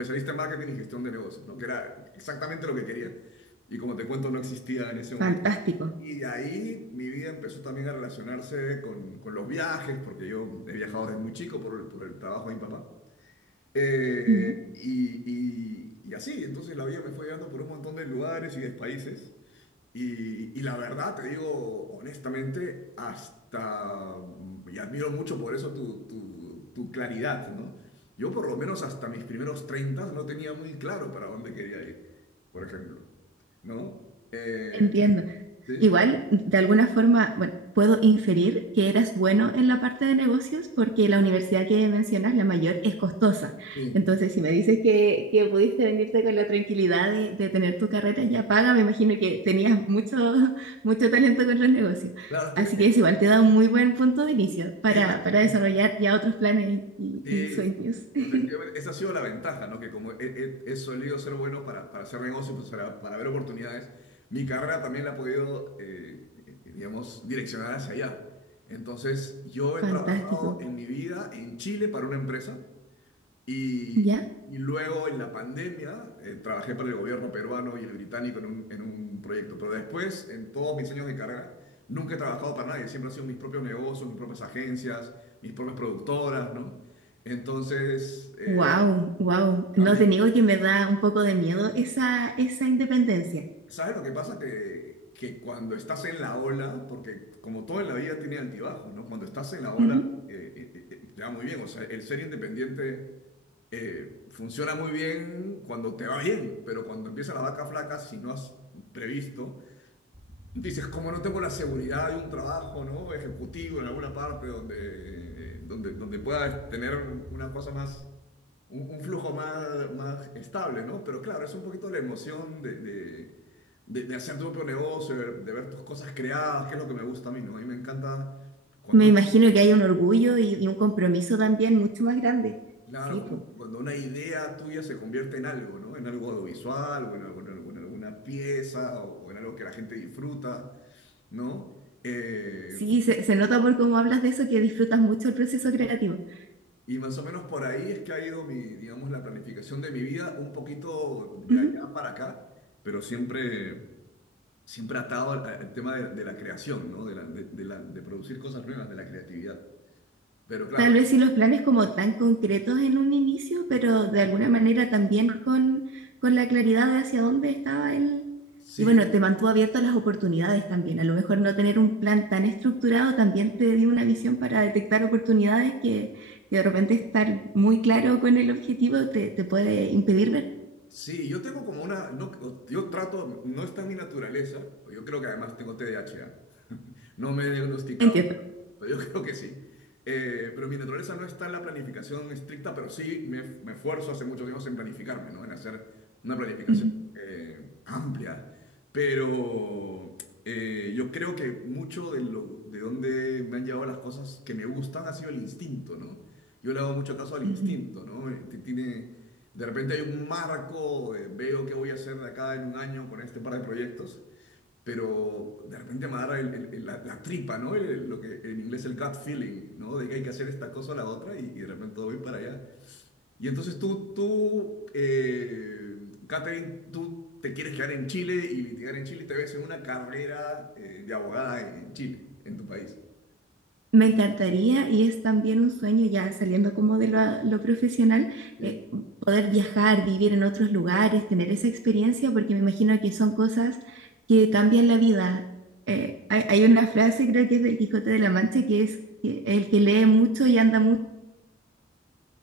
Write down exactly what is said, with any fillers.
especialista en marketing y gestión de negocios, ¿no? Que era exactamente lo que quería. Y como te cuento, no existía en ese momento. Fantástico. Y de ahí mi vida empezó también a relacionarse con, con los viajes, porque yo he viajado desde muy chico por el, por el trabajo de mi papá. Eh, uh-huh. y, y, y así, entonces la vida me fue llevando por un montón de lugares y de países. Y, y la verdad, te digo honestamente, hasta, y admiro mucho por eso tu, tu, tu claridad, ¿no? Yo por lo menos hasta mis primeros treinta no tenía muy claro para dónde quería ir, por ejemplo, ¿no? Eh, Entiendo. ¿Sí? Igual, de alguna forma, bueno, puedo inferir que eras bueno en la parte de negocios porque la universidad que mencionas, la mayor, es costosa. Sí. Entonces, si me dices que, que pudiste venirte con la tranquilidad de, de tener tu carrera ya paga, me imagino que tenías mucho, mucho talento con los negocios. Claro. Así que es igual, te da un muy buen punto de inicio para, sí. para desarrollar ya otros planes y, sí. y sueños. Esa ha sido la ventaja, ¿no? Que como he, he, he solido ser bueno para, para hacer negocios, pues para, para ver oportunidades, mi carrera también la he podido, eh, digamos, direccionar hacia allá. Entonces, yo he Fantástico. trabajado en mi vida en Chile para una empresa y, y luego en la pandemia eh, trabajé para el gobierno peruano y el británico en un, en un proyecto. Pero después, en todos mis años de carrera, nunca he trabajado para nadie. Siempre han sido mis propios negocios, mis propias agencias, mis propias productoras, ¿no? Entonces... Eh, wow, wow. No te niego que me da un poco de miedo esa, esa independencia. ¿Sabes lo que pasa? Que, que cuando estás en la ola, porque como todo en la vida tiene altibajos, ¿no? Cuando estás en la ola, uh-huh. eh, eh, eh, te va muy bien. O sea, el ser independiente eh, funciona muy bien cuando te va bien, pero cuando empieza la vaca flaca, si no has previsto, dices, como no tengo la seguridad de un trabajo, ¿no? ejecutivo en alguna parte donde, eh, donde, donde pueda tener una cosa más, un, un flujo más, más estable, ¿no? Pero claro, es un poquito la emoción de, de, de, de hacer tu propio negocio, de, de ver tus cosas creadas, que es lo que me gusta a mí, ¿no? A mí me encanta... Cuando... Me imagino que hay un orgullo y, y un compromiso también mucho más grande. Claro, sí. cuando, cuando una idea tuya se convierte en algo, ¿no? En algo audiovisual, o en, algo, en, algo, en alguna pieza, o, o en algo que la gente disfruta, ¿no? Eh... Sí, se, se nota por cómo hablas de eso que disfrutas mucho el proceso creativo. Y más o menos por ahí es que ha ido mi, digamos, la planificación de mi vida un poquito de allá uh-huh. para acá, pero siempre, siempre atado al, al tema de, de la creación, ¿no? de, la, de, de, la, de producir cosas nuevas, de la creatividad. Pero claro, tal vez sí los planes como tan concretos en un inicio, pero de alguna manera también con, con la claridad de hacia dónde estaba él. Sí. Y bueno, te mantuvo abierto a las oportunidades también. A lo mejor no tener un plan tan estructurado también te dio una visión para detectar oportunidades que, que de repente estar muy claro con el objetivo te, te puede impedir ver. Sí, yo tengo como una... No, yo trato... No está en mi naturaleza. Yo creo que además tengo T D A H. ¿eh? No me he diagnosticado. Entiendo. Pero yo creo que sí. Eh, pero mi naturaleza no está en la planificación estricta, pero sí me, me esfuerzo hace muchos años en planificarme, ¿no? En hacer una planificación eh, amplia. Pero eh, yo creo que mucho de, lo, de donde me han llevado las cosas que me gustan ha sido el instinto, ¿no? Yo le hago mucho caso al instinto, ¿no? Tiene, de repente hay un marco, eh, veo qué voy a hacer de acá en un año con este par de proyectos, pero de repente me agarra el, el, la, la tripa, ¿no? El, lo que en inglés el gut feeling, ¿no? De que hay que hacer esta cosa o la otra y, y de repente voy para allá. Y entonces tú, tú eh, Catherine, tú te quieres quedar en Chile y litigar en Chile y te ves en una carrera eh, de abogada en Chile, en tu país. Me encantaría, y es también un sueño, ya saliendo como de lo, lo profesional, eh, poder viajar, vivir en otros lugares, tener esa experiencia, porque me imagino que son cosas que cambian la vida. Eh, hay, hay una frase, creo que es del Quijote de la Mancha, que es que el que lee mucho y anda mucho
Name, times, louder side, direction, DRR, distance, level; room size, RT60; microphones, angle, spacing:
voice 1, 0.0-3.2 3.7-5.4 6.0-12.9 13.7-19.3 19.5-19.6 19.9-27.8 28.2-31.9 32.5-33.0 33.6-34.0 34.3-34.9 35.7-35.9 43.8-44.0 52.3-52.8 54.9-55.1 55.4-55.6 57.2-57.7 58.2-63.9 64.3-66.2 66.5-68.2 68.7-72.6 73.5-74.1 74.5-81.5 81.9-85.1 85.4-86.8 87.2-88.8 89.8-90.1 93.7-100.0 100.3-103.1 103.7-109.6 110.5-118.0 118.7-123.3 123.9-128.3 128.8-129.1 132.9-141.7 142.0-142.9 145.6-145.9 146.9-152.4 152.8-153.8 154.7-159.7 160.5-160.9 168.6-169.1 180.9-186.3 186.7-188.2 188.8-189.6 190.1-195.9 196.2-196.8 197.1-198.4 198.9-200.1 200.5-206.2 206.6-209.1 209.5-214.2 214.4-214.5 214.9-223.0 223.4-232.9 238.6-238.8, left 1 dB, 75° left, 7 dB, 1.5 m, -33 dB
voice 2, 5.2-5.9 14.3-14.5 34.7-35.4 35.8-58.5 69.8-70.5 74.0-74.2 88.5-93.4 99.8-100.0 128.9-132.5 133.1-133.4 142.8-146.2 151.5-151.7 160.8-168.2 168.8-180.5 188.0-188.3 196.7-196.9 207.4-207.8 233.9-245.4 245.9-249.0 249.2-251.0, right 3 dB, 85° right, 4 dB, 0.7 m, -22 dB
sound 1, 110.1-117.9, equal, 40° right, 2.5 m, -45 dB
15.5 x 7.6 x 6.3 m, 1.0 s
head